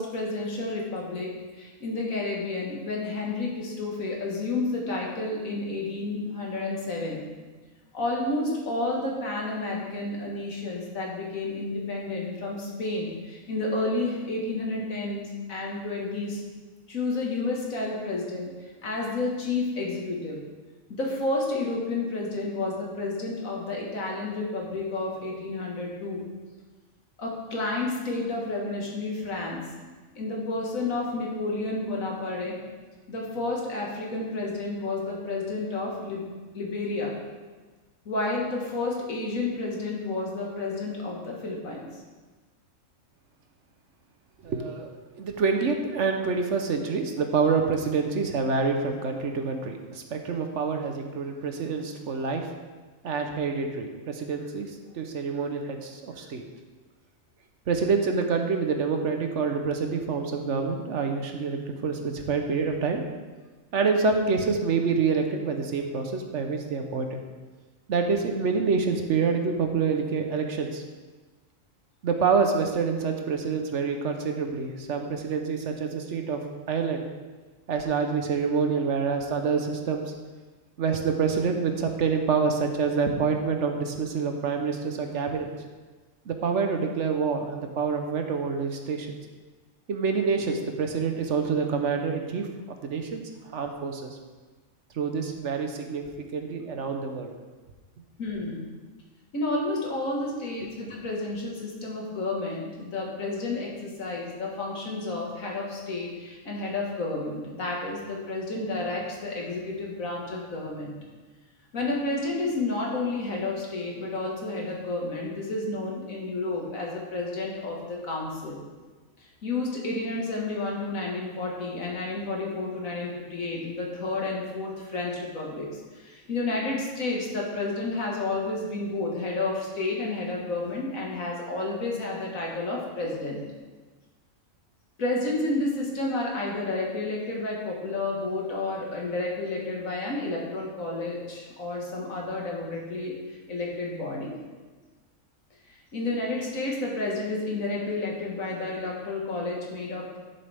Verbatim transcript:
presidential republic in the Caribbean when Henry Christophe assumes the title in eighteen oh seven. Almost all the Pan-American nations that became independent from Spain in the early eighteen tens and twenties choose a U S-style president as their chief executive. The first European president was the president of the Italian Republic of eighteen oh two, a client state of revolutionary France, in the person of Napoleon Bonaparte. The first African president was the president of Lib- Liberia, while the first Asian president was the president of the Philippines. Uh, in the twentieth and twenty-first centuries, the power of presidencies have varied from country to country. The spectrum of power has included presidents for life and hereditary presidencies to ceremonial heads of state. Presidents in the country with the democratic or representative forms of government are usually elected for a specified period of time, and in some cases may be re-elected by the same process by which they are appointed. That is, in many nations, periodical popular ele- elections. The powers vested in such presidents vary considerably. Some presidencies, such as the state of Ireland, as largely ceremonial, whereas other systems vest the president with substantive powers, such as the appointment or dismissal of prime ministers or cabinets, the power to declare war, and the power of veto on legislations. In many nations, the president is also the commander-in-chief of the nation's armed forces. Through this varies significantly around the world. Hmm. In almost all the states with a presidential system of government, the president exercises the functions of head of state and head of government. That is, the president directs the executive branch of government. When a president is not only head of state but also head of government, this is known in Europe as the president of the council. Used eighteen seventy-one to nineteen forty and nineteen forty-four to nineteen fifty-eight, the Third and Fourth French Republics. In the United States, the president has always been both head of state and head of government and has always had the title of president. Presidents in this system are either directly elected by popular vote or indirectly elected by an electoral college or some other democratically elected body. In the United States, the president is indirectly elected by the electoral college made of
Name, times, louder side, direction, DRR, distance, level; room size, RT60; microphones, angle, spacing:
voice 1, 0.0-7.2 7.9-16.4 16.9-20.4 20.9-26.2 27.2-29.6 30.2-32.6 33.1-36.3 36.5-37.1 38.1-42.0 98.2-98.7 99.3-110.9 111.7-118.6 119.4-133.4 135.0-144.3 145.9-150.2, left 2 dB, 80° left, -2 dB, 2.1 m, -31 dB
voice 2, 44.4-44.9 45.2-52.5 53.0-56.5 57.7-63.0 63.7-67.2 67.9-70.8 72.0-76.4 76.7-77.1 77.7-80.0 80.8-85.5 86.3-89.2 89.9-93.2 93.5-94.2 94.9-97.3, right 5 dB, 65° right, 4 dB, 1.1 m, -27 dB
11.5 x 6.9 x 3.5 m, 1.3 s
omnidirectional pair, 1.4 m